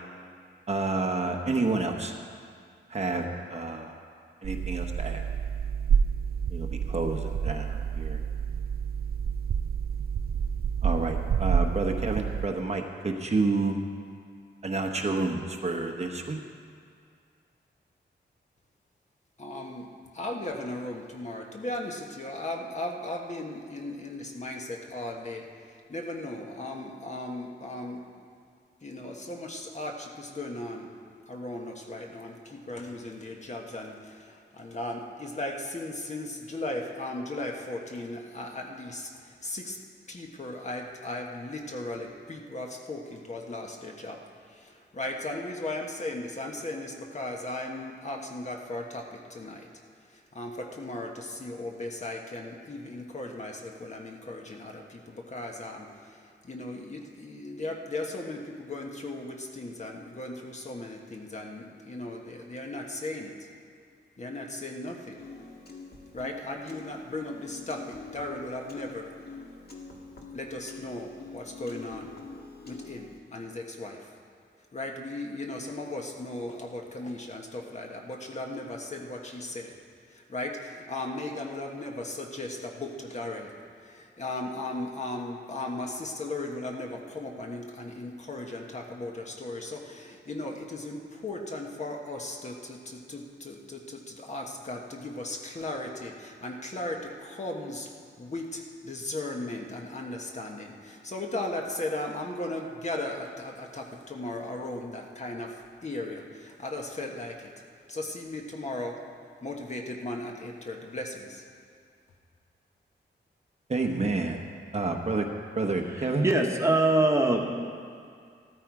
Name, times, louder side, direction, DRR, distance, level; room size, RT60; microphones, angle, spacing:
voice 1, 0.7-2.1 2.9-4.0 4.4-5.2 6.5-8.2 10.8-13.8 14.6-16.4 113.7-114.4 114.7-115.3 115.5-116.3, right 3 dB, 35° right, 3 dB, 0.9 m, -29 dB
sound 1, 4.4-12.5, right 7 dB, 55° right, 0.4 m, -28 dB
voice 2, 19.4-25.5 25.9-28.0 28.8-30.9 31.3-39.8 40.1-44.2 44.5-49.7 50.1-63.3 64.2-65.2 66.1-69.1 70.3-72.1 72.7-74.1 74.7-79.7 80.1-83.5 83.8-97.9 98.2-107.5 107.9-109.0 109.4-111.4, left 2 dB, 40° left, 1 dB, 1.3 m, -37 dB
Piano, 65.2-73.2, left 3 dB, 60° left, 1.8 m, -45 dB
voice 3, 115.9-117.7, right 2 dB, 15° right, 1 dB, 1.3 m, -24 dB
13.5 x 13.0 x 4.8 m, 2.2 s
wide cardioid pair, 135°, 19 cm